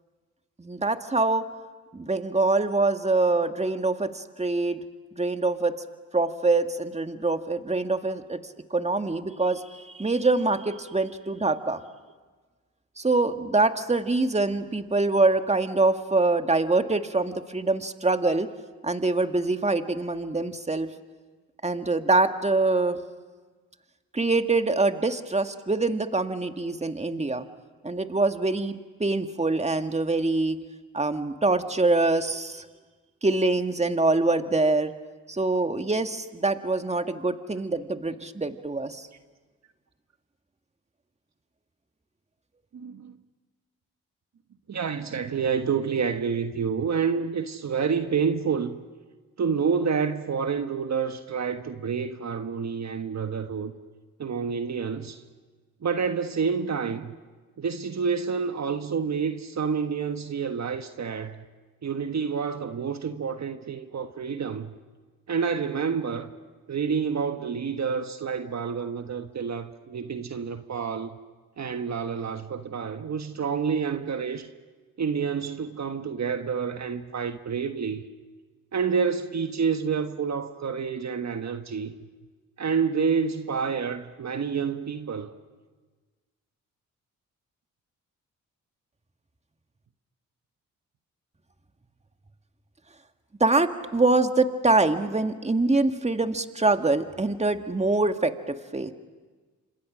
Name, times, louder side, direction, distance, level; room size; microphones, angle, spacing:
voice 1, 0.6-1.5 1.9-4.8 5.2-5.7 6.1-8.4 8.7-11.8 13.0-18.5 18.8-20.9 21.6-23.0 24.1-27.4 27.8-30.6 30.9-32.7 33.2-34.9 35.3-39.1 93.4-98.9, right 3 dB, 20° right, 1.9 m, -24 dB
voice 2, 42.7-43.1 44.7-48.8 49.4-53.7 54.2-55.2 55.8-57.1 57.6-61.4 61.8-64.7 65.3-66.3 66.7-71.2 71.6-74.5 75.0-78.0 78.7-81.9 82.6-85.3, right 6 dB, 50° right, 1.4 m, -28 dB
29.5 x 26.0 x 6.3 m
supercardioid pair, 45°, 34 cm